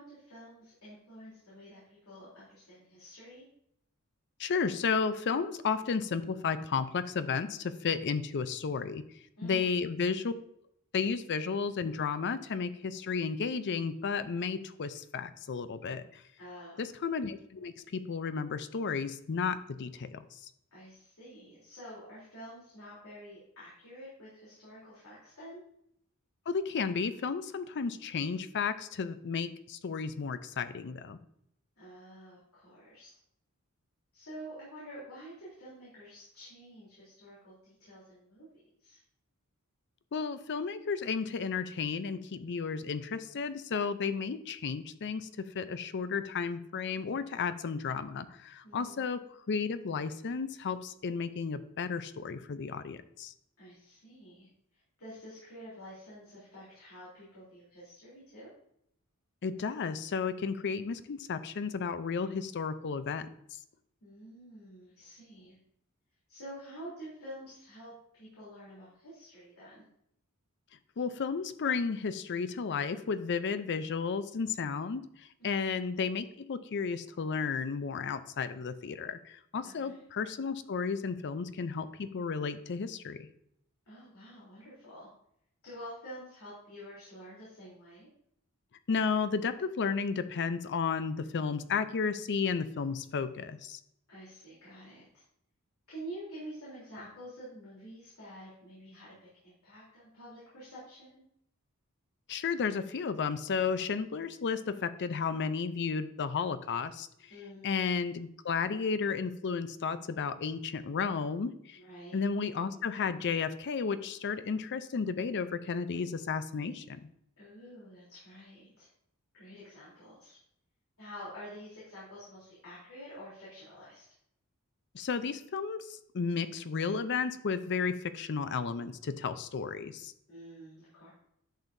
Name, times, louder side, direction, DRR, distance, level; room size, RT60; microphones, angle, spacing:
voice 1, 0.0-3.4 9.4-9.7 16.4-16.8 20.7-25.6 31.8-33.2 34.1-38.5 38.8-39.0 48.6-49.1 53.6-58.5 64.0-65.5 66.3-69.8 75.4-75.8 79.6-80.0 83.8-85.1 85.6-88.1 94.1-95.2 95.9-101.2 107.3-107.7 111.8-112.2 117.4-118.9 119.3-120.4 121.0-124.0 130.3-131.1, equal, 70° left, -9 dB, 3.4 m, -48 dB
voice 2, 4.4-9.0 9.4-10.3 10.9-16.2 16.8-20.2 26.5-31.2 40.1-49.2 49.5-53.3 59.4-63.3 71.0-75.0 75.4-83.3 88.9-93.8 102.3-107.1 107.6-111.8 112.1-117.1 124.9-130.1, left 5 dB, 55° left, 13 dB, 0.5 m, -33 dB
10.5 x 6.3 x 2.6 m, 0.74 s
head